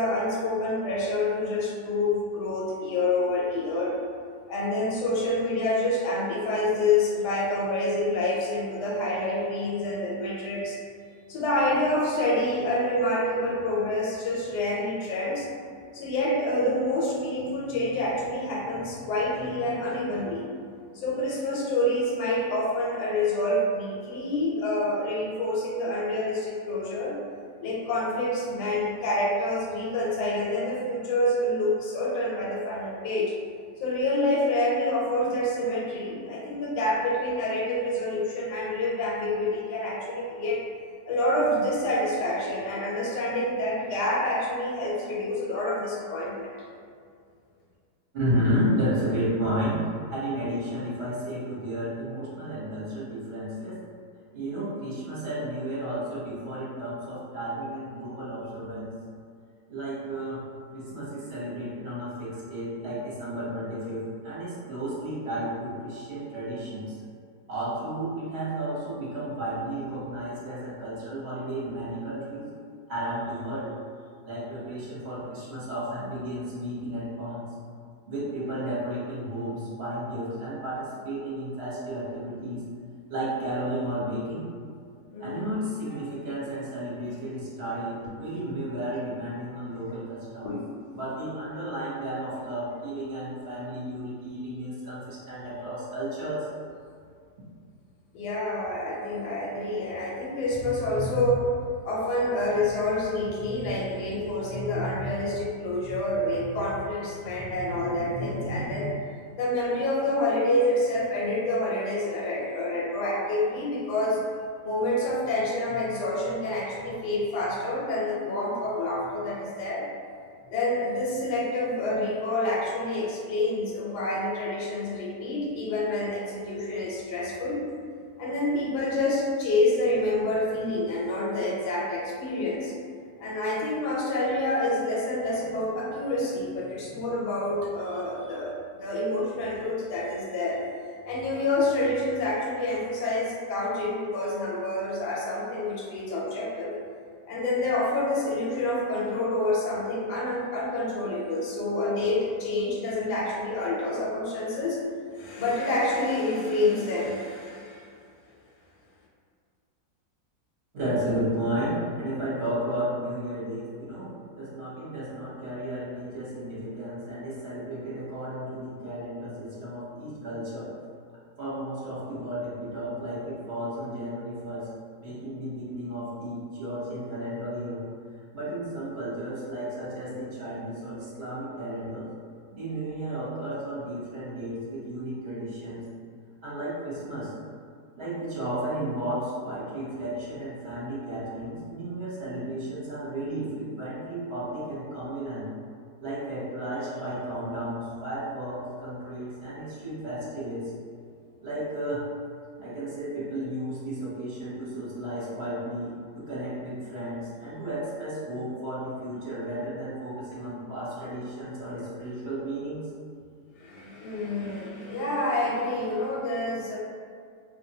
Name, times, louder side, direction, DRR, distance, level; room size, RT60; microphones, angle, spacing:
voice 1, 0.0-3.9 4.5-10.8 11.3-15.5 15.9-20.5 20.9-27.2 27.6-33.3 33.8-40.6 41.1-46.5 85.1-85.5 90.4-90.6 98.1-101.4 101.8-108.9 109.3-114.2 114.6-119.8 120.5-127.6 128.2-132.7 133.2-146.7 147.3-154.8 155.1-157.9 213.6-216.8, left 1 dB, 85° left, -4 dB, 1.1 m, -27 dB
voice 2, 48.1-53.8 54.3-59.0 59.7-60.5 60.7-67.0 67.5-72.4 72.9-73.8 74.2-77.5 78.1-82.6 83.1-84.4 85.2-90.6 90.9-96.5 160.7-170.8 171.4-174.7 175.0-177.8 178.3-182.1 182.5-185.8 186.4-187.3 188.0-195.5 196.0-200.7 201.4-202.1 202.6-212.9, right 1 dB, 50° right, -9 dB, 0.9 m, -33 dB
2.5 x 2.1 x 2.7 m, 2.2 s
omnidirectional pair, 1.7 m